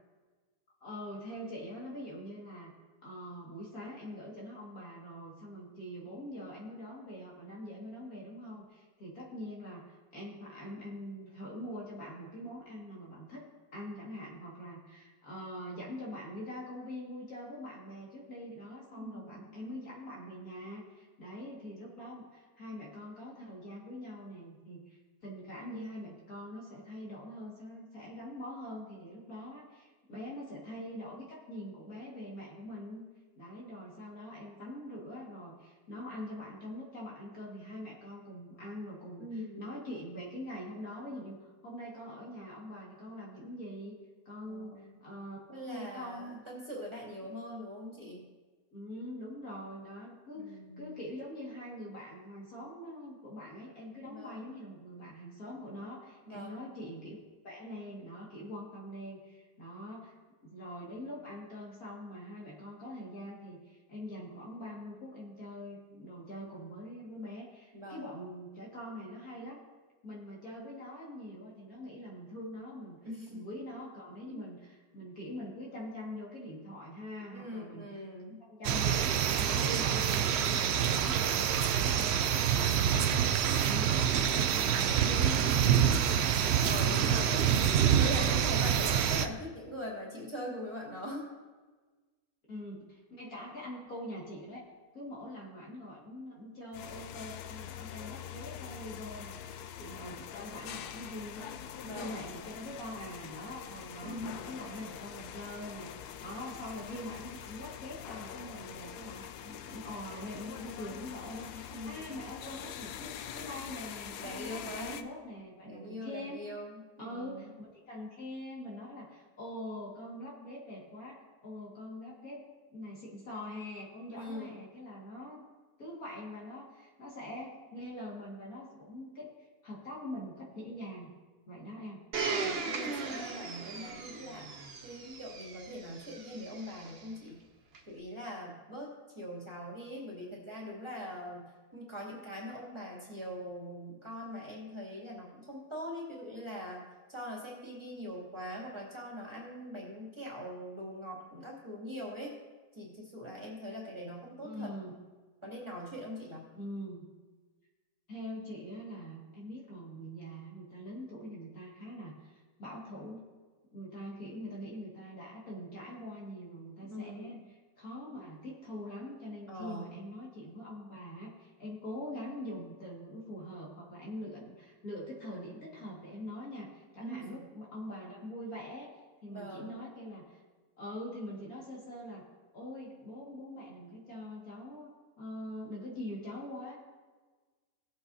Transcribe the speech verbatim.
Ờ, theo chị á, nó ví dụ như là ờ, buổi sáng em gửi cho nó ông bà rồi xong rồi chiều bốn giờ em mới đón về hoặc là năm giờ em mới đón về đúng không? Thì tất nhiên là em phải em em thử mua cho bạn một cái món ăn nào mà bạn thích ăn chẳng hạn, hoặc là ờ, dẫn cho bạn đi ra công viên vui chơi với bạn bè trước đi đó, Ừ. xong rồi bạn em mới dẫn bạn về nhà. Đấy thì lúc đó hai mẹ con có thời gian với nhau nè, thì tình cảm giữa hai mẹ con nó sẽ thay đổi hơn, sẽ, sẽ gắn bó hơn, thì lúc đó đó bé nó sẽ thay đổi cái cách nhìn của bé về mẹ của mình. Đấy rồi sau đó em tắm rửa rồi nấu ăn cho bạn, trong lúc cho bạn ăn cơm thì hai mẹ con cùng ăn rồi cùng Ừ. nói chuyện về cái ngày hôm đó, ví dụ như hôm nay con ở nhà ông bà thì con làm những gì, Ờ. con ờ, Hơn vui là không. tâm sự với bạn nhiều hơn đúng không chị? Ừ, đúng rồi đó, cứ Ừ. cứ kiểu giống như hai người bạn hàng xóm đó, của bạn ấy, em cứ đóng vai giống Vâng. như là một người bạn hàng xóm của nó, em nói Vâng. chuyện kiểu vẽ lên đó, kiểu quan tâm lên đó. Rồi đến lúc ăn cơm xong mà hai mẹ con có thời gian thì em dành khoảng ba mươi phút em chơi đồ chơi cùng với với bé. Cái Vâng. bọn trẻ con này nó hay lắm, mình mà chơi với nó nhiều á thì nó nghĩ là mình thương nó, mình mình quý nó, còn nếu như mình mình kiểu mình cứ chăm chăm vô cái điện thoại ha, Ừ. hoặc là mình Ừ. chăm chăm vô cái điện thoại nó đi đâu không để ý thì nó nó sẽ nó sẽ không có không có vui với mình đâu. Ờ, đúng rồi chị. Với lại các bạn các bạn thích những người mà chịu chơi cùng với bạn đó. Ừ. Ngay cả cái anh cu nhà chị đấy, cứ mỗi lần mà ảnh ngồi ảnh ảnh chơi ô tô hay là ảnh chơi đất sét á, Lego nè, chị ngồi chị coi ảnh là ảnh vui lắm, kêu mẹ Vâng. này chơi với con à đó, rồi rồi lúc đó ảnh ngồi ảnh một con là chơi nè đó, xong rồi khi mà ảnh ảnh lắp ghép xong rồi cái ngồi về cái mặt ảnh ồ lên, ảnh ảnh cười ảnh nở lên, à mẹ ơi con nói chuyện với với con nè, con Đáng ăn yêu bắp với quá. robot nè, vậy là Đáng mình yêu, đáng khen. yêu. Ừ. Ừ, mình chỉ cần khen, mình nói là ồ con lắp ghép đẹp quá, ồ con lắp ghép này xịn sò hè, con giỏi quá Ừ. hè, cái là nó cứ vậy mà nó nó sẽ nghe lời mình và nó cũng cái hợp tác với mình một cách dễ dàng, vậy đó em. Vâng, nhưng mà chị đang cảm thấy hôm nay là cái kiểu mình có thể nói chuyện thêm với ông bà được không chị? Kiểu ý là bớt chiều cháu đi ấy, bởi vì thật ra đúng là có những cái mà ông bà chiều con mà em thấy là nó cũng không tốt ấy, ví dụ như là cho nó xem tivi nhiều quá hoặc là cho nó ăn bánh kẹo đồ ngọt cũng các thứ nhiều ấy, thì thực sự là em thấy là cái đấy nó không tốt thật. Ừ. Có nên nói chuyện không chị nhỉ? Ừ. Theo chị á, là em biết rồi, người già người ta lớn tuổi thì người ta khá là bảo thủ, người ta kiểu người ta nghĩ người ta đã từng trải qua nhiều rồi, người ta sẽ Ừ. khó mà tiếp thu lắm, cho nên khi mà Ờ. em nói chuyện với ông bà á, em cố gắng dùng từ ngữ phù hợp, hoặc là em lựa lựa cái thời điểm thích hợp để em nói nha. Chẳng hạn lúc Ừ. mà ông bà đang vui vẻ thì mình chỉ Vâng. nói kêu là ừ thì mình chỉ nói sơ sơ là ôi bố bố mẹ đừng có cho cháu ờ, đừng có chiều cháu quá,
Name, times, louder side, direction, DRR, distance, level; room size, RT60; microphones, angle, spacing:
voice 1, 0.8-2.7 3.0-24.8 25.2-33.0 33.4-44.0 44.3-46.4 47.2-47.3 48.7-57.2 57.4-60.1 60.4-69.6 70.0-73.0 73.3-77.8 78.5-87.4 88.1-88.5 92.5-94.6 94.9-101.5 101.8-104.2 104.4-116.4 117.0-125.4 125.8-129.3 129.6-131.1 131.5-132.0 154.4-154.9 156.5-157.1 158.1-163.3 163.7-167.4 167.8-178.9 179.2-180.2 180.8-182.2 182.5-184.9 185.2-186.8, left 1 dB, 60° left, -4 dB, 2.5 m, -44 dB
voice 2, 19.0-19.5 39.2-39.8 44.5-44.9 45.5-48.2 50.4-50.9 54.0-54.5 56.3-56.7 67.7-68.0 73.0-73.4 74.3-74.4 77.3-78.4 86.6-87.7 88.0-91.3 101.8-102.2 104.0-104.4 111.4-112.1 114.2-115.0 115.6-117.5 124.1-124.6 132.3-134.5 134.8-137.4 137.9-138.9 139.1-146.8 147.1-152.3 152.7-154.7 155.4-156.4 166.9-167.4 169.5-170.0 177.0-177.4 179.3-179.8, equal, 15° right, -5 dB, 2.5 m, -42 dB
sound 1, 78.6-89.3, right 8 dB, 85° right, 0.5 m, -27 dB
sound 2, 96.7-115.0, left 9 dB, 80° left, 1.1 m, -44 dB
Domestic sounds home sounds, 132.1-137.0 137.7-137.8, right 4 dB, 50° right, 0.8 m, -38 dB
18.0 x 7.9 x 2.8 m, 1.4 s
omnidirectional pair, 1.7 m